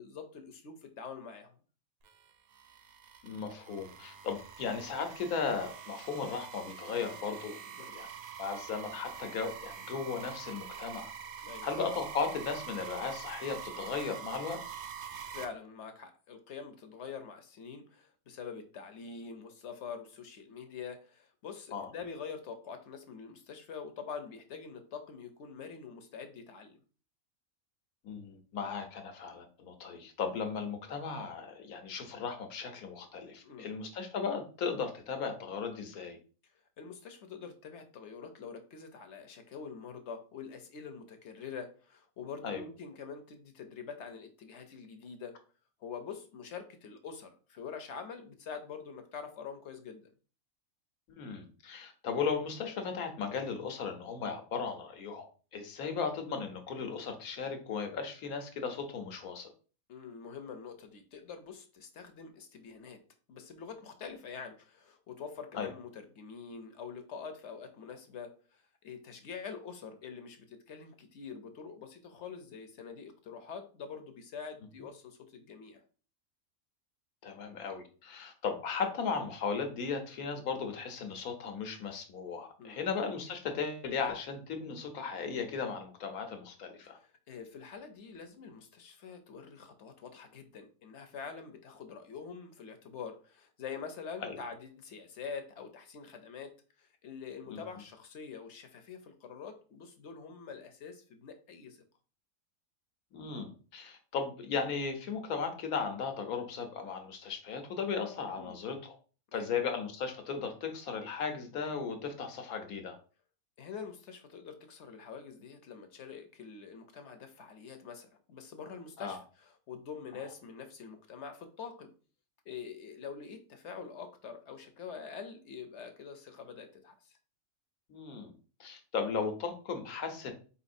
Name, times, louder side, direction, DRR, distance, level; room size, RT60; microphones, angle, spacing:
voice 1, 0.0-1.6 7.8-8.0 11.4-11.7 15.3-26.8 33.4-33.7 36.8-45.3 45.8-50.1 59.9-63.0 63.3-75.8 82.6-82.8 86.8-96.5 96.8-101.8 108.4-108.6 109.3-109.5 113.6-121.9 122.5-127.2, left 6 dB, 60° left, 7 dB, 0.9 m, -45 dB
sound 1, 2.0-15.5, right 8 dB, 80° right, 1.0 m, -45 dB
voice 2, 3.2-8.1 8.4-11.1 11.6-14.6 21.7-21.9 28.0-36.2 42.4-42.6 51.1-55.3 55.5-59.5 65.6-65.7 77.2-87.0 94.2-94.4 97.5-97.6 103.1-109.0 109.3-113.0 119.0-119.2 127.9-128.3 128.6-130.3, left 5 dB, 85° left, 5 dB, 1.3 m, -36 dB
4.4 x 4.0 x 2.6 m, 0.38 s
omnidirectional pair, 1.5 m